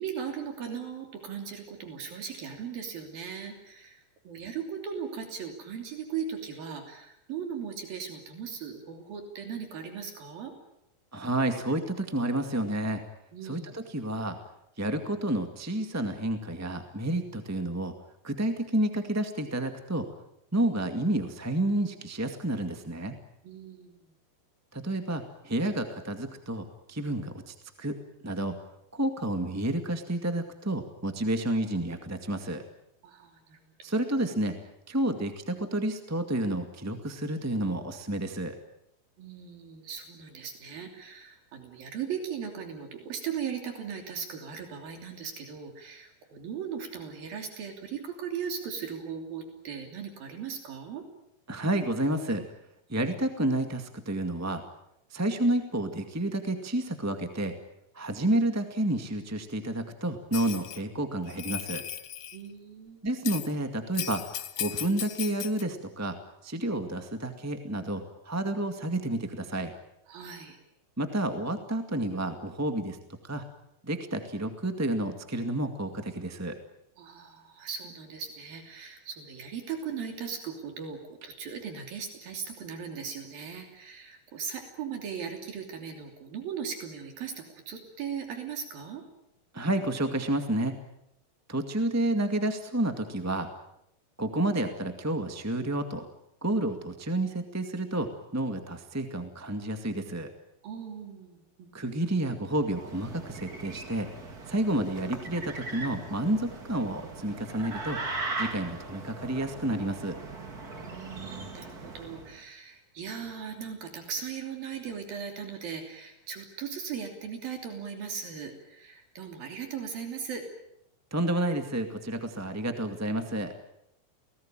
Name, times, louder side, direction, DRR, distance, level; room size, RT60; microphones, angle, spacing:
voice 1, 0.0-10.5 13.3-13.8 23.4-24.1 33.0-33.7 39.2-51.1 62.3-63.1 70.1-70.6 77.0-89.0 100.6-101.7 110.7-120.4, right 7 dB, 75° right, 4 dB, 4.8 m, -38 dB
voice 2, 11.1-13.0 13.4-14.4 14.8-17.9 18.2-20.1 20.5-23.2 24.7-28.0 28.2-28.6 28.9-32.6 33.8-34.6 34.9-38.6 51.5-52.4 52.9-54.6 55.1-57.5 57.9-61.8 63.0-66.2 66.4-69.7 71.0-73.0 73.2-73.4 73.8-76.6 89.5-90.8 91.5-93.5 94.2-96.1 96.4-100.3 101.7-104.1 104.5-108.0 108.4-110.2 121.1-123.5, right 1 dB, 10° right, 6 dB, 1.0 m, -30 dB
Bell, 60.3-60.8 61.3-62.4 63.2-63.5 63.9-65.6, left 11 dB, 65° left, 1.8 m, -36 dB
sound 1, 102.6-112.4, right 3 dB, 25° right, 2.9 m, -39 dB
29.5 x 19.5 x 9.1 m, 0.80 s
omnidirectional pair, 4.2 m